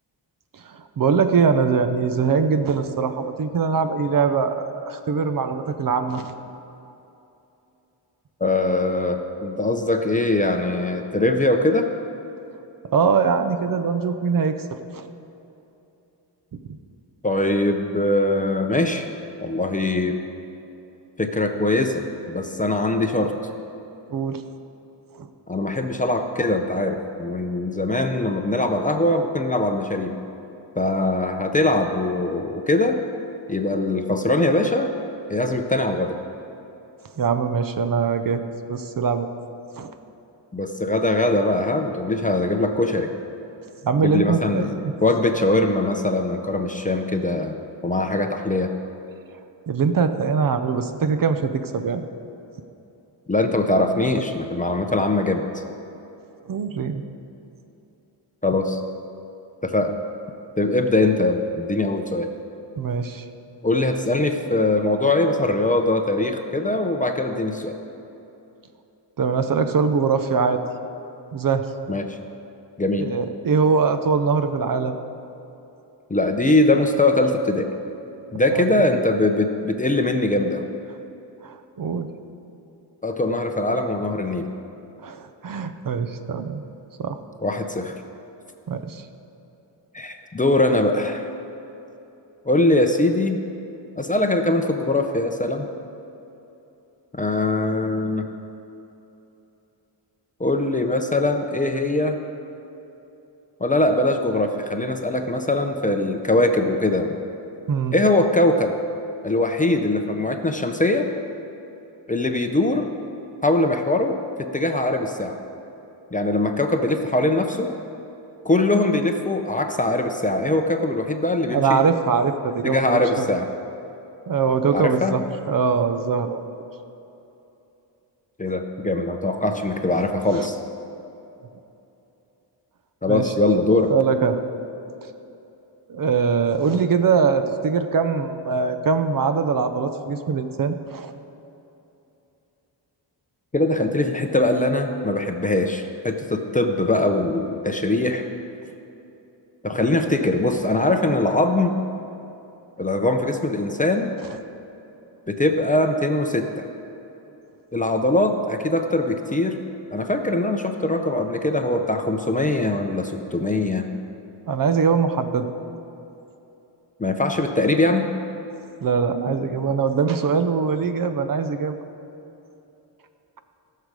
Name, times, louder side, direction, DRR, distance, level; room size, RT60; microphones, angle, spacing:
voice 1, 0.5-6.3 12.9-15.1 24.1-24.4 25.2-25.3 37.2-38.4 38.7-39.3 39.8-39.9 43.8-44.9 49.7-52.0 56.5-57.0 62.8-63.2 69.2-70.6 71.3-71.7 73.0-75.0 78.5-78.7 80.9-81.0 81.4-82.1 85.0-86.6 87.0-87.2 88.7-89.0 107.7-108.0 121.4-123.3 124.3-126.4 130.3-130.5 133.1-133.2 133.9-134.4 135.9-141.1 164.5-165.5 168.8-171.8, right 5 dB, 50° right, 9 dB, 0.6 m, -22 dB
voice 2, 8.4-11.9 17.2-19.1 19.4-20.2 21.2-23.3 25.5-30.2 30.8-33.0 33.5-34.9 35.3-36.2 40.5-43.1 44.0-44.7 45.0-47.6 47.8-48.7 53.3-55.4 58.4-58.8 59.6-59.9 60.6-62.3 63.6-67.8 71.9-72.2 72.8-73.1 76.1-77.7 78.3-80.7 83.0-84.5 87.4-87.9 89.9-91.3 92.5-93.4 94.0-95.7 97.1-98.3 100.4-102.2 103.6-107.2 107.9-108.7 109.2-111.1 112.1-112.9 113.4-115.4 116.1-117.7 118.4-121.8 122.6-123.5 124.7-125.2 128.4-130.6 133.0-133.9 143.5-148.3 149.6-151.8 152.8-154.1 155.3-156.6 157.7-159.6 159.9-163.9 167.0-168.1, left 2 dB, 20° left, 5 dB, 0.6 m, -22 dB
17.0 x 6.7 x 4.8 m, 2.9 s
wide cardioid pair, 140°, 44 cm